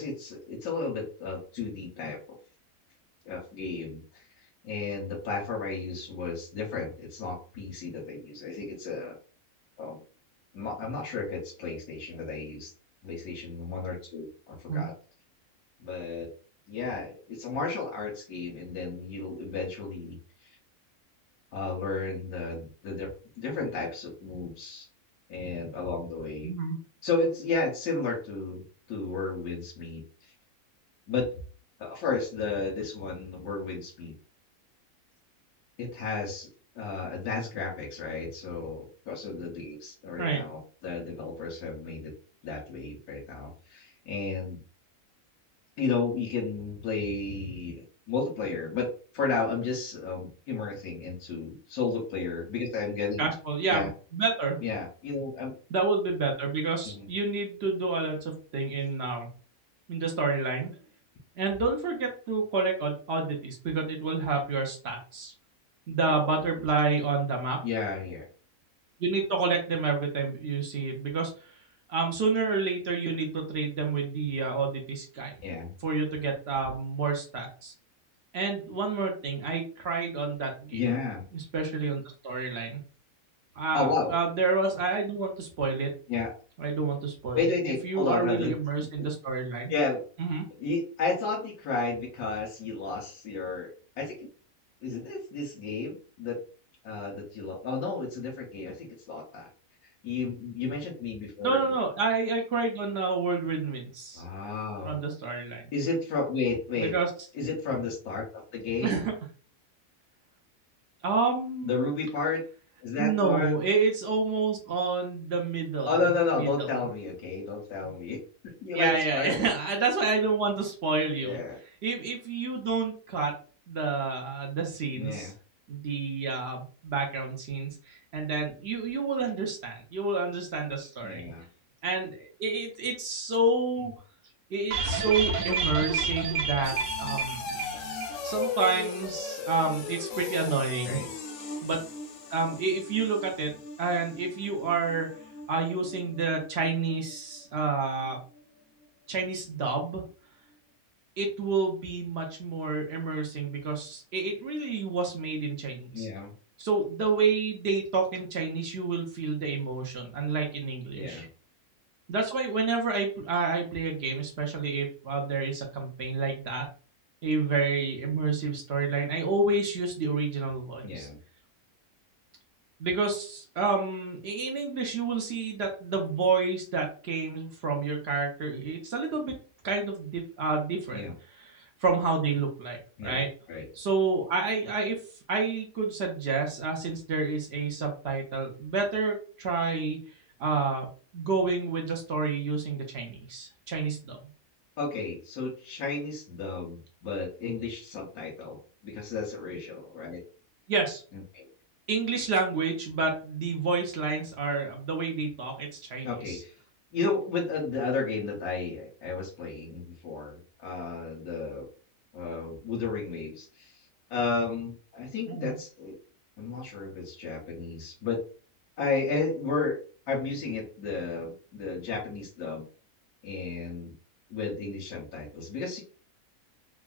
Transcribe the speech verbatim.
It's it's a little bit uh, two D type of, of game, and the platform I used was different. It's not P C that I use. I think it's a well, I'm not, I'm not sure if it's PlayStation that I used. PlayStation one or two, I forgot. But yeah, it's a martial arts game, and then you'll eventually uh, learn the the dif- different types of moves and along the way. Mhm. So it's yeah, it's similar to to Where Winds Meet, but uh, first the this one Where Winds Meet, it has uh, advanced graphics, right? So because of the days right Right. now, the developers have made it that way right now, and you know you can play multiplayer. But for now, I'm just um, immersing into solo player because I'm getting Casual, yeah, yeah, better. yeah. You know, I'm That would be better because mhm, you need to do a lot of thing in um in the storyline. And don't forget to collect on oddities because it will help your stats. The butterfly on the map, yeah, yeah. you need to collect them every time you see it because um sooner or later you need to trade them with the uh, oddities guy Yeah. for you to get um more stats. And one more thing, I cried on that game, Yeah. especially on the storyline. Oh Uh, wow. uh there was I don't want to spoil it. Yeah. I don't want to spoil Wait, it. wait, If wait. you Hold on, are really Renan. immersed in the storyline, Yeah. mhm, You, I thought you cried because you lost your. I think is it this this game that uh that you lost? Oh no, it's a different game. I think it's not that. You you mentioned to me no, before. no, no. I I cried on uh, World Windmills on Ah, the storyline is it from? Wait, wait. because Is it from the start of the game? The um Ruby part? Is that no, one? i- it's almost on the Oh no middle, no no! Don't tell middle. me, okay? Don't tell me. You Yeah, might yeah, spoil it. yeah. That's why I don't want to spoil you. Yeah, If if you don't cut the the yeah. scenes, the uh, background scenes, and then you you will understand. You will understand the story, Yeah. and it it's so it's so immersing that um sometimes um it's pretty annoying, Right. but um i- if you look at it and if you are uh, using the Chinese uh Chinese dub, it will be much more immersing because it, it really was made in Chinese. Yeah. So the way they talk in Chinese, you will feel the emotion, unlike in Yeah. English. That's why whenever I pl- uh, I play a game, especially if uh, there is a campaign like that, a very immersive storyline, I always use the original Yeah. voice because um i- in English you will see that the voice that came from your character, it's a little bit kind of dif- uh, different Yeah. from how they look like, Yeah. right? Right. So I, I if I could suggest, uh, since there is a subtitle, better try uh going with the story using the Chinese Chinese dub. Okay, so Chinese dub, but English subtitle because that's original, right? Yes, Okay. English language, but the voice lines are the way they talk. It's Okay. Chinese. You know, with uh, the other game that I I was playing before, uh, the uh, Wuthering Waves. Um, I think Mhm. that's. I'm not sure if it's Japanese, but I, I we're I'm using it the the Japanese dub and with English subtitles because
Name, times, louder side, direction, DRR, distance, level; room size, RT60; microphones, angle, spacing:
voice 1, 0.0-2.2 3.3-4.2 4.6-9.2 9.8-10.0 10.5-12.7 13.0-14.9 15.8-16.3 16.7-20.2 21.5-23.1 23.4-24.9 25.3-26.5 27.0-28.6 28.9-30.0 31.1-31.3 31.8-34.1 35.8-36.5 36.7-42.1 42.4-44.6 45.8-53.3 53.7-53.9 54.6-55.5 56.8-57.1 66.2-66.3 67.6-68.3 75.4-75.7 80.7-81.2 83.7-84.1 86.1-86.3 87.3-88.5 89.0-89.1 89.7-90.0 90.6-93.7 94.0-94.3 94.8-96.4 96.8-99.5 100.0-101.7 104.1-105.0 105.7-106.9 107.3-108.2 108.5-109.0 111.6-112.4 112.8-113.7 115.9-118.2 118.4-119.5 121.2-121.6 124.9-125.3 131.0-131.5 140.8-141.1 155.9-156.3 160.9-161.3 170.8-171.2 180.9-181.1 183.0-183.2 183.5-183.7 194.8-198.6 198.8-200.2 201.1-201.5 206.0-206.5 206.9-211.7 212.1-213.7 214.1-216.0 216.4-218.2 218.8-219.8 220.1-222.7 223.2-224.0 224.3-225.8, left 4 dB, 90° left, -3 dB, 1.2 m, -32 dB
voice 2, 26.4-26.8 40.2-40.4 53.2-54.6 55.7-59.3 59.9-60.7 61.4-65.3 65.9-67.6 69.0-71.5 71.9-75.3 75.8-77.7 78.3-80.8 81.3-82.8 83.6-85.9 86.6-87.4 87.8-89.7 90.2-90.4 101.4-104.2 104.8-105.7 106.8-107.1 108.8-109.1 111.0-111.9 113.0-116.0 116.3-116.9 117.8-117.9 118.7-121.4 121.8-123.4 123.7-125.3 125.7-131.3 131.8-133.9 134.5-137.6 138.2-141.0 141.6-141.8 142.3-143.5 143.8-145.1 145.5-148.2 149.1-150.0 151.2-156.1 156.6-161.3 162.1-166.7 167.2-171.1 172.8-179.3 179.6-181.0 181.5-183.3 183.7-185.0 185.3-190.0 190.4-194.2 200.7-201.0 201.9-206.4 215.3-215.6, right 4 dB, 60° right, 1 dB, 0.7 m, -29 dB
sound 1, 134.7-138.2 138.4-138.5 138.8-138.9, right 4 dB, 85° right, 1.1 m, -30 dB
sound 2, 135.0-147.7 148.0-148.4 148.8-148.9, left 5 dB, 70° left, 0.8 m, -39 dB
3.5 x 2.1 x 2.3 m, 0.39 s
omnidirectional pair, 1.5 m